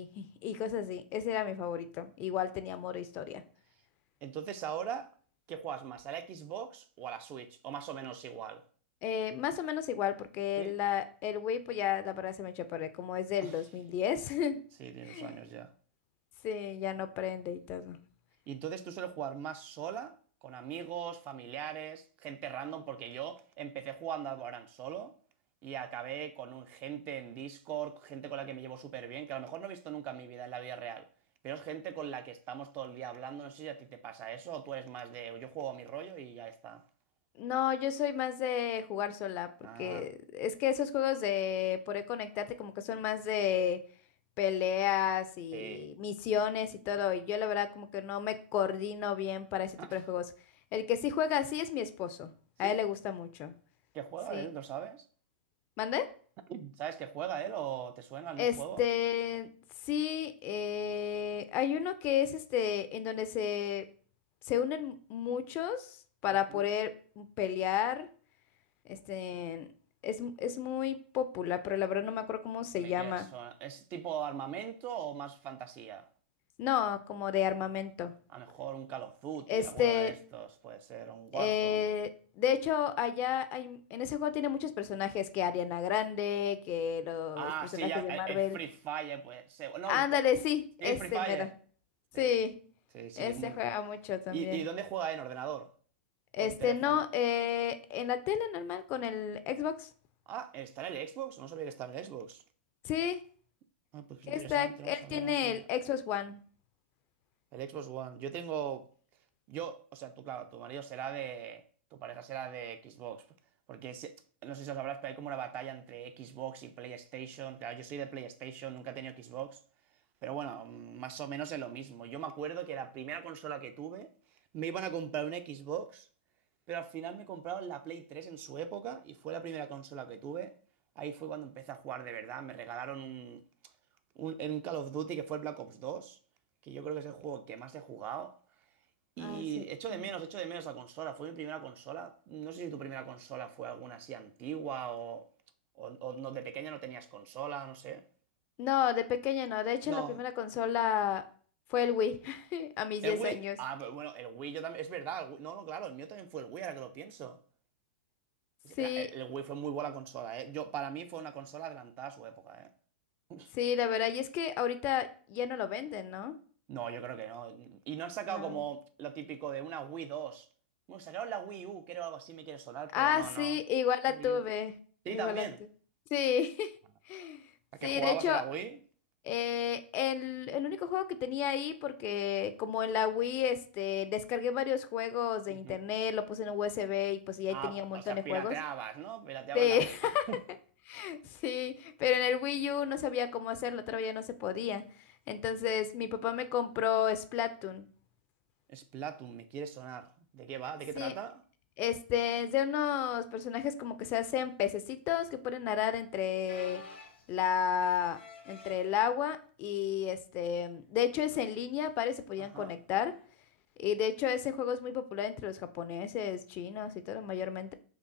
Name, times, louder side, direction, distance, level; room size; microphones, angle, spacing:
voice 1, 0.0-3.4 9.0-14.6 15.0-15.4 16.4-18.0 37.4-39.5 39.8-43.8 44.4-50.2 50.7-52.3 52.6-53.5 54.3-54.5 55.8-56.1 58.4-59.5 59.9-63.8 64.5-66.0 66.2-68.1 68.9-69.7 70.0-73.3 76.6-78.1 79.5-80.1 81.3-82.1 82.4-88.6 89.9-91.5 92.2-92.5 93.2-94.6 96.3-99.9 102.8-103.2 104.3-106.4 139.2-139.4 139.9-140.1 148.6-151.2 151.7-153.6 158.8-159.1 163.5-166.4 168.3-168.6 172.9-174.8 175.1-175.5 176.1-176.7 177.1-177.4 177.8-178.4 179.2-188.5 189.5-190.2 190.9-194.8 195.3-197.9 201.0-201.1 201.8-206.8 207.3-208.2 208.5-213.1 213.8-217.7, left 9 dB, 35° left, 0.4 m, -32 dB
voice 2, 4.2-5.1 5.5-8.6 10.6-10.7 13.4-13.6 14.8-15.7 18.5-20.2 20.4-25.1 25.6-31.1 31.4-36.8 39.6-40.1 45.5-45.9 49.8-49.9 52.6-52.8 53.9-55.0 56.5-58.8 66.5-66.6 72.8-76.1 78.3-81.9 87.4-90.1 90.8-91.5 92.1-92.4 92.9-93.6 94.3-95.7 96.4-97.0 100.3-102.4 103.9-105.6 107.5-108.9 109.5-111.6 111.9-113.2 113.7-114.1 114.4-119.6 120.2-124.1 124.5-126.1 126.7-130.5 131.0-133.4 134.2-136.2 136.6-138.4 139.2-145.3 145.8-148.0 149.9-150.2 153.0-157.4 158.6-162.7 163.3-163.5 166.7-170.5 170.9-173.6 174.2-174.4 175.1-175.6 177.7-178.8 185.5-185.8 187.5-190.0 190.3-190.4 198.7-201.4 212.5-212.7, right 9 dB, 35° right, 0.4 m, -40 dB
sound 1, 206.5-208.9 209.7-209.9 210.3-210.4 211.3-211.5 213.1-213.2, left 4 dB, 90° left, 0.9 m, -50 dB
4.5 x 2.6 x 2.5 m
hypercardioid pair, 120°, 6 cm